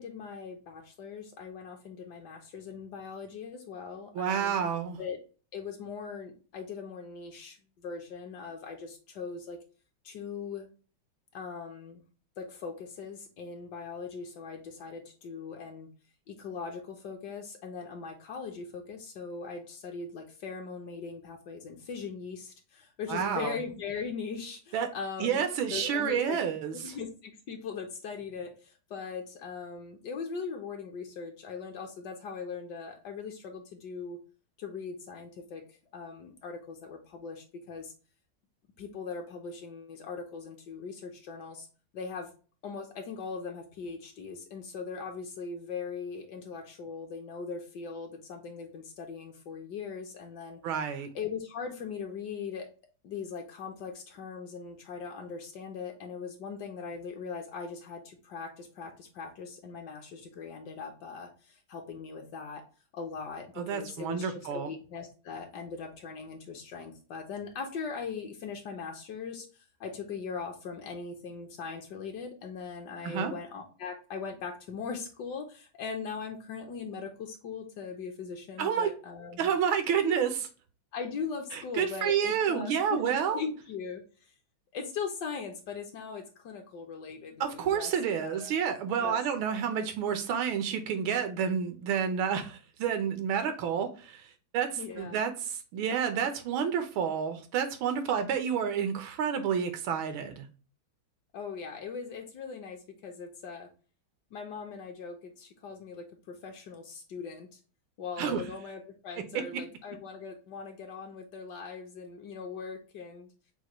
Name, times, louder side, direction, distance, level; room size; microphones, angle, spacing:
voice 1, 0.0-4.6 5.0-5.2 5.5-9.6 10.0-10.7 11.3-12.0 12.4-15.9 16.3-25.5 25.7-26.4 26.7-34.2 34.6-37.9 38.8-41.7 41.9-42.3 42.6-50.6 51.1-52.7 53.0-62.6 62.9-69.5 69.8-79.5 80.0-80.4 80.9-84.0 84.7-87.9 88.2-88.6 89.0-89.2 94.7-95.2 101.3-103.7 104.3-107.6 108.0-113.3, left 5 dB, 65° left, 1.2 m, -40 dB
voice 2, 4.1-5.0 23.1-23.5 24.7-24.9 25.2-26.8 50.6-51.1 63.6-64.7 73.0-73.3 78.6-78.9 79.4-80.4 81.5-83.4 87.4-94.2 94.5-100.5 108.2-108.4 109.5-109.6, right 7 dB, 80° right, 1.5 m, -29 dB
6.3 x 2.2 x 2.9 m
omnidirectional pair, 2.2 m